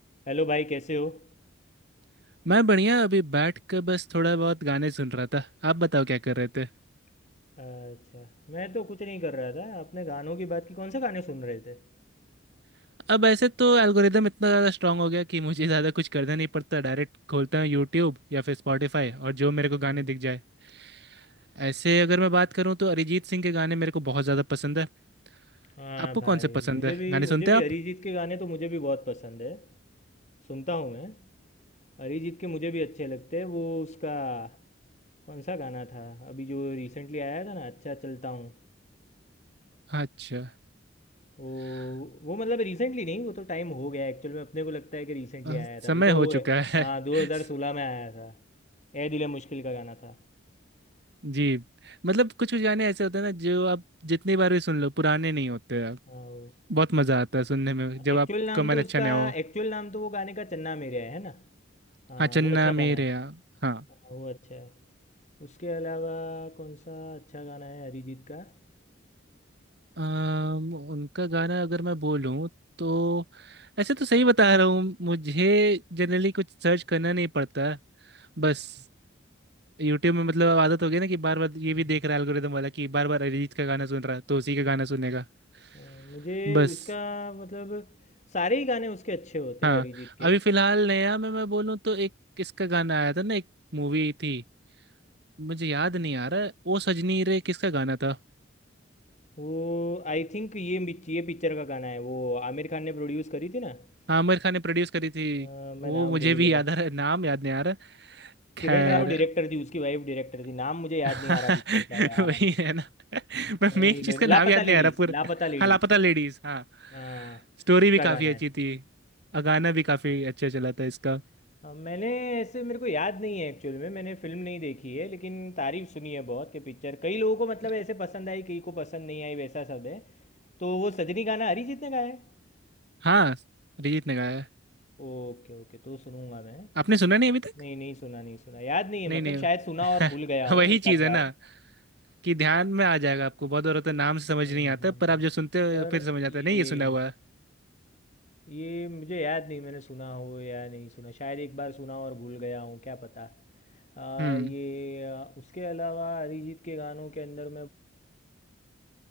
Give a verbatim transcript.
Hello भाई, कैसे हो? मैं बढ़िया, अभी बैठ कर बस थोड़ा बहुत गाने सुन रहा था। आप बताओ क्या कर रहे थे? अच्छा। मैं तो कुछ नहीं कर रहा था, अपने गानों की बात की। कौन से गाने सुन रहे थे? अब ऐसे तो एल्गोरिदम इतना ज़्यादा स्ट्रांग हो गया कि मुझे ज़्यादा कुछ करना नहीं पड़ता, डायरेक्ट खोलता हूँ यूट्यूब या फिर स्पॉटिफाई और जो मेरे को गाने दिख जाए। ऐसे अगर मैं बात करूँ तो अरिजीत सिंह के गाने मेरे को बहुत ज़्यादा पसंद है। हाँ आपको कौन से भाई, पसंद मुझे है, भी गाने मुझे सुनते हैं भी आप? अरिजीत के गाने तो मुझे भी बहुत पसंद है। सुनता हूँ मैं। अरिजीत के मुझे भी अच्छे लगते हैं। वो उसका कौन सा गाना था अभी जो रिसेंटली आया था ना, अच्छा चलता हूँ। अच्छा। वो वो मतलब रिसेंटली नहीं, वो तो टाइम हो गया एक्चुअल में। अपने को लगता है कि रिसेंटली हाँ, आया था, अभी समय तो हो वो है। चुका है। हाँ, दो हज़ार सोलह में आया था। ए दिल है मुश्किल का गाना था। जी। मतलब कुछ कुछ गाने ऐसे होते हैं ना जो आप जितनी बार भी सुन लो पुराने नहीं होते आप। हाँ, बहुत मज़ा आता है सुनने में जब एक्चुअल आपको नाम मन तो अच्छा उसका नहीं हो। एक्चुअल नाम तो वो गाने का चन्ना मेरे है ना। हाँ, हाँ, वो चन्ना अच्छा गाना है। मेरे यहाँ। हाँ। हाँ, वो अच्छा है। उसके अलावा कौन सा अच्छा गाना है अरिजीत का? अम, उनका गाना अगर मैं बोलूं तो ऐसे तो सही बता रहा हूँ, मुझे जनरली कुछ सर्च करना नहीं पड़ता। बस यूट्यूब में मतलब आदत हो गई ना कि बार बार ये भी देख रहा है एल्गोरिदम वाला कि बार बार अरिजीत का गाना सुन रहा है तो उसी का गाना सुनेगा। हाँ, मुझे बस। उसका मतलब सारे ही गाने उसके अच्छे होते हैं हाँ। अरिजीत के। अभी फिलहाल नया में मैं बोलूँ तो एक किसका गाना आया था ना, एक मूवी थी, मुझे याद नहीं आ रहा, ओ सजनी रे किसका गाना था। वो आई थिंक ये ये पिक्चर का गाना है, वो आमिर खान ने प्रोड्यूस करी थी ना। हाँ, आमिर खान ने प्रोड्यूस करी थी। हाँ, मैं वो नाम मुझे भूल भी गया। याद आ रहा है, नाम याद नहीं आ रहा। किरण राव खैर। डायरेक्टर थी, उसकी वाइफ डायरेक्टर थी। नाम मुझे याद नहीं आ रहा पिक्चर का यार। वही है ना। मैं मेन चीज वही, का नाम लापता याद नहीं आ रहा लेडीज, पूरा। लापता हाँ, लेडीज। लापता लेडीज, हाँ। हाँ, स्टोरी भी उसका काफी गाना है। अच्छी थी और गाना भी काफी अच्छा चला था इसका। हाँ, मैंने ऐसे मेरे को याद नहीं है एक्चुअल में, मैंने फिल्म नहीं देखी है, लेकिन तारीफ सुनी है बहुत कि पिक्चर कई लोगों को मतलब ऐसे पसंद आई, कई को पसंद नहीं आई, वैसा सब है। तो वो सजनी गाना अरिजीत ने गाया है? हाँ, अरिजीत ने गाया है। ओके ओके, तो सुनूंगा मैं। आपने सुना नहीं अभी तक? नहीं नहीं सुना, नहीं सुना, याद नहीं है, नहीं मतलब शायद सुना और भूल गया नहीं। हूँ वही एक आध चीज है बार। ना कि ध्यान में आ जाएगा आपको, बहुत बार होता है नाम से समझ नहीं हम्म आता हम्म, पर आप जो सुनते हो पर फिर समझ आता है, नहीं ये सुना ये हुआ है। ये मुझे याद नहीं मैंने सुना हो या नहीं सुना, शायद एक बार सुना और भूल गया हूँ, क्या पता। आ, हम्म। ये आ, उसके अलावा अरिजीत के गानों के अंदर मैं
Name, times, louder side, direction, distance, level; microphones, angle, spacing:
voice 1, 0.3-1.3 7.6-11.8 25.8-29.7 30.5-31.2 32.0-34.6 35.3-38.5 41.4-46.5 46.8-48.3 48.9-50.1 56.1-56.5 58.1-61.4 62.1-63.0 64.1-64.7 65.4-68.5 85.7-87.9 88.3-90.4 99.4-103.9 105.4-106.6 108.6-111.5 111.9-112.4 113.7-115.8 116.9-117.4 118.0-118.4 121.6-130.0 130.6-132.2 135.0-136.7 137.6-141.2 144.5-144.9 145.7-146.0 146.3-146.9 148.5-153.3 154.0-157.7, left 2 dB, 40° left, 7.0 m, -32 dB
voice 2, 2.5-6.7 13.1-20.4 20.8-20.9 21.6-24.9 26.0-27.6 39.9-40.5 41.7-41.9 45.4-46.9 47.1-47.3 51.2-56.0 56.7-58.3 58.5-59.3 62.2-63.8 70.0-72.5 72.8-77.8 78.4-78.7 79.8-85.2 86.5-86.8 89.6-89.8 90.2-92.1 92.4-93.4 93.7-94.4 95.4-98.2 104.1-105.5 105.8-107.8 108.2-108.3 108.6-109.1 111.1-115.1 115.6-117.4 117.7-118.8 119.3-121.2 133.0-133.4 133.8-134.5 136.8-137.5 139.1-139.4 140.0-140.1 140.5-141.3 142.2-147.1 154.2-154.5, right 2 dB, 60° right, 4.2 m, -25 dB
head